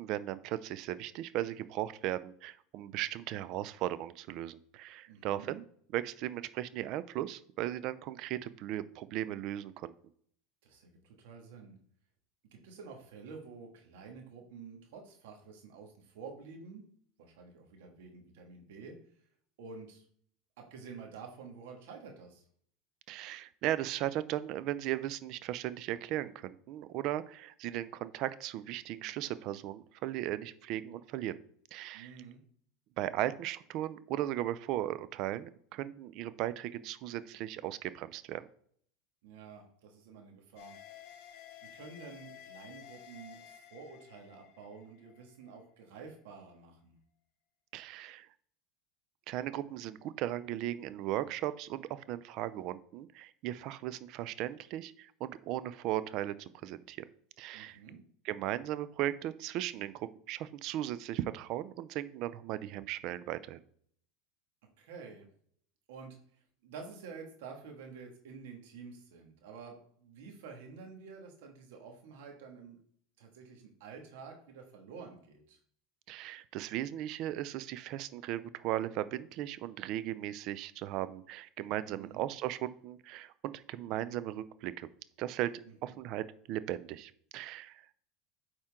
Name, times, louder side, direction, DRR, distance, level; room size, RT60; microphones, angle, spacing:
voice 1, 0.0-5.6 5.9-9.9 23.1-31.4 31.7-32.2 33.0-38.5 47.7-48.3 49.3-57.0 57.4-57.8 58.2-63.6 76.1-84.9 85.2-85.5 85.8-87.9, right 13 dB, 55° right, 15 dB, 0.5 m, -37 dB
voice 2, 5.1-5.5 10.6-11.8 12.5-16.9 17.2-19.0 19.6-20.1 20.7-22.4 31.9-32.4 39.2-40.8 41.6-47.0 57.5-58.0 64.8-65.3 65.9-72.8 73.2-75.6 81.8-82.2 85.6-86.0, right 5 dB, 75° right, 2 dB, 2.1 m, -49 dB
sound 1, 40.6-45.9, left 10 dB, 60° left, 1.0 m, -53 dB
8.8 x 4.4 x 3.7 m, 0.62 s
supercardioid pair, 125°, 0 cm